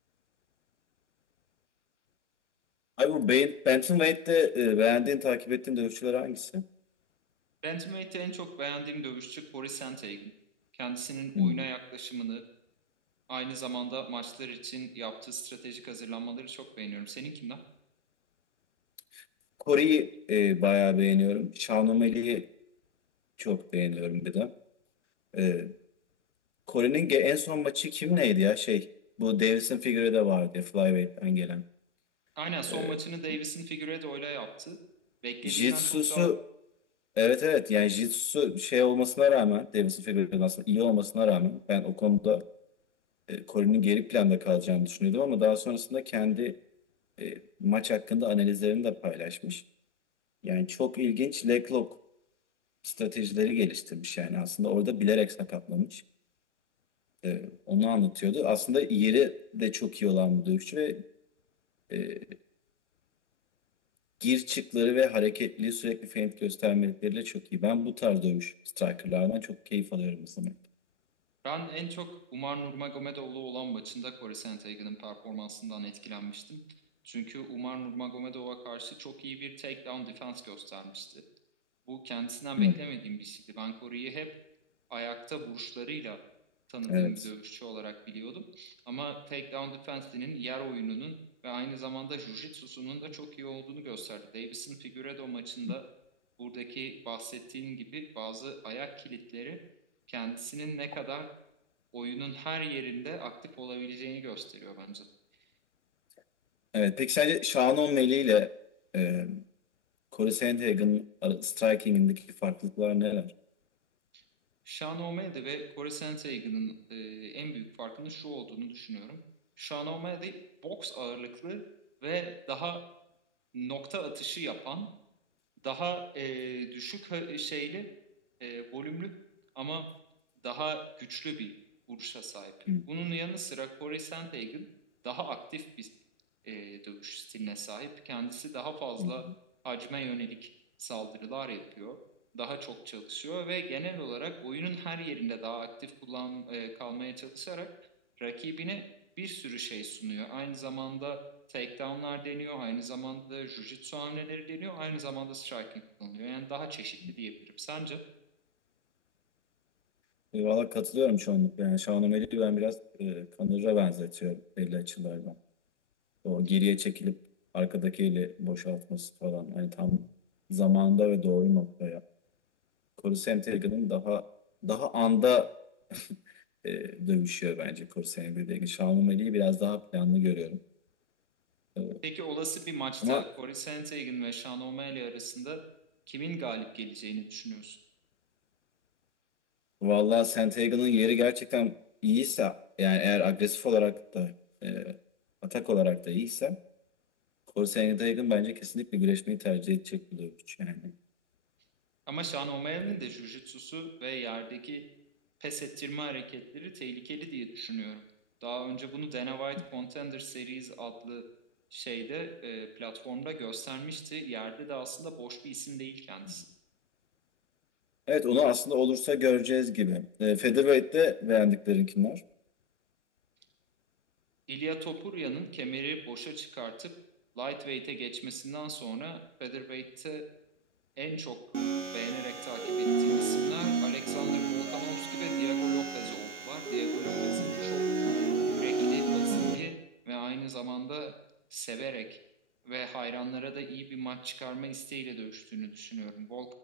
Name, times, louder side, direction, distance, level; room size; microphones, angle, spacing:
voice 1, 3.0-6.6 11.4-11.7 19.2-19.3 19.7-22.4 23.4-24.5 25.3-25.8 26.7-28.9 29.2-31.6 32.7-33.0 35.5-36.4 37.2-42.4 43.3-46.5 47.2-49.6 50.4-51.9 52.8-56.0 57.2-61.0 61.9-62.2 64.2-70.6 82.6-82.8 86.9-87.1 95.6-95.7 106.7-108.5 108.9-109.4 110.1-113.3 132.7-132.8 139.0-139.3 157.0-157.1 160.3-165.3 166.2-167.2 167.5-170.1 170.5-172.0 173.0-174.2 174.6-175.5 175.9-176.1 176.6-180.6 181.8-182.0 183.0-183.2 189.8-191.7 192.0-194.3 194.6-195.0 195.4-196.6 197.6-200.9 218.1-222.2 237.4-237.5, left 8 dB, 70° left, 0.7 m, -27 dB
voice 2, 7.6-10.3 10.7-12.4 13.3-17.6 32.4-34.8 35.2-36.3 71.4-76.6 77.0-81.2 81.9-84.3 84.9-86.2 86.7-91.1 91.4-95.8 96.4-99.6 100.1-101.3 101.9-103.3 103.6-105.0 114.7-119.2 119.6-121.6 122.0-122.8 123.5-124.9 125.6-127.9 128.4-129.1 129.5-129.9 130.4-131.5 131.9-132.5 132.9-134.7 135.0-135.9 136.4-139.2 139.6-140.5 140.8-142.0 142.3-147.7 148.2-148.8 149.2-151.2 151.5-155.6 156.0-158.0 182.0-185.6 186.1-187.8 202.1-204.8 205.4-208.0 208.4-211.2 211.7-216.4 224.5-226.9 227.3-230.2 231.0-231.4 231.9-237.8 238.4-239.7 240.1-241.1 241.5-242.2 242.6-246.5, right 5 dB, 40° right, 1.4 m, -38 dB
sound 1, 231.5-239.6, right 4 dB, 75° right, 2.6 m, -31 dB
22.5 x 7.6 x 4.5 m
hypercardioid pair, 175°, 36 cm